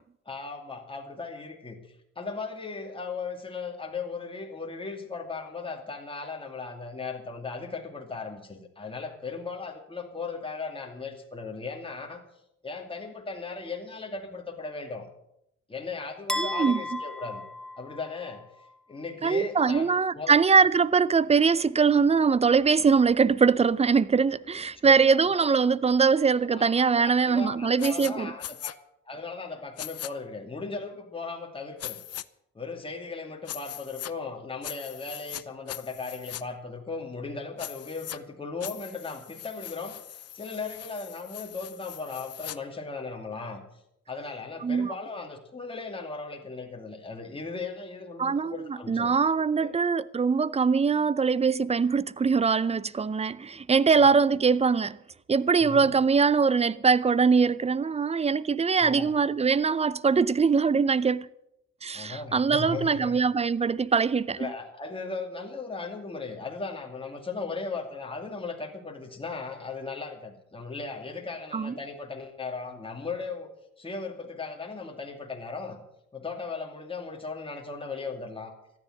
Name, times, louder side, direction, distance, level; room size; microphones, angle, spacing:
voice 1, 0.3-1.8 2.2-12.2 12.6-15.1 15.7-17.4 17.8-20.4 24.8-25.2 26.5-28.7 29.1-32.0 32.5-43.6 44.1-49.1 49.6-49.7 53.9-54.1 55.6-55.9 58.8-59.1 61.9-63.1 64.4-73.5 73.8-75.8 76.1-78.5, left 4 dB, 15° left, 2.4 m, -37 dB
sound 1, 16.3-18.4, left 1 dB, ahead, 1.0 m, -33 dB
voice 2, 16.4-16.8 19.2-28.3 44.6-44.9 48.2-55.0 55.3-61.3 61.8-64.4 71.5-71.7, right 5 dB, 20° right, 0.5 m, -22 dB
sound 2, 27.8-28.1 28.4-28.7 29.8-30.1 31.8-32.2 33.5-34.1 34.6-35.4 35.7-36.4 37.6-38.2 38.6-42.6, left 12 dB, 55° left, 0.6 m, -40 dB
14.5 x 10.0 x 7.8 m
cardioid pair, 90°, 30 cm